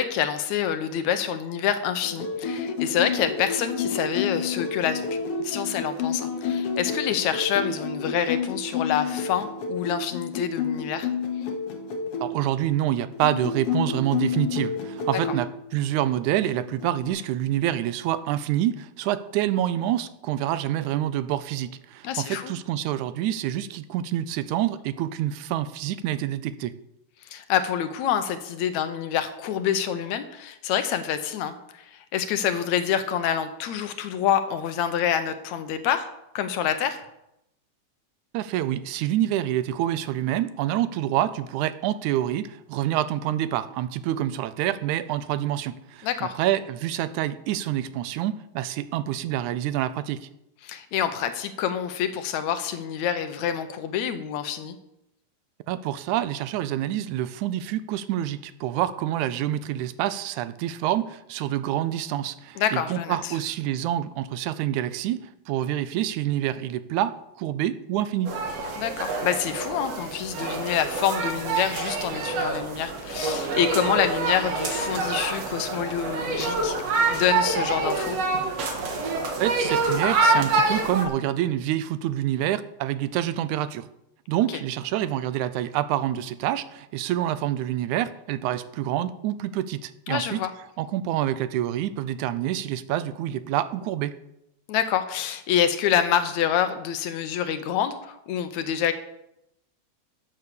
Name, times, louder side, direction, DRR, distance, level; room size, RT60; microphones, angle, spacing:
voice 1, 0.0-5.2 5.4-11.1 22.0-22.5 27.2-36.1 36.4-37.0 46.0-46.4 50.6-54.8 62.6-63.3 68.8-78.2 84.5-84.6 90.1-90.5 94.7-98.9, left 9 dB, 75° left, 10 dB, 2.1 m, -27 dB
sound 1, 2.0-12.3 13.1-15.4 16.6-17.1, left 5 dB, 55° left, 2.3 m, -30 dB
voice 2, 12.2-26.7 38.3-50.3 55.7-68.3 79.4-83.9 84.3-90.4 90.8-94.2, right 12 dB, 85° right, 14 dB, 2.0 m, -27 dB
sound 2, 68.3-81.1, right 3 dB, 60° right, 2.6 m, -26 dB
11.5 x 7.1 x 6.8 m, 0.83 s
omnidirectional pair, 3.4 m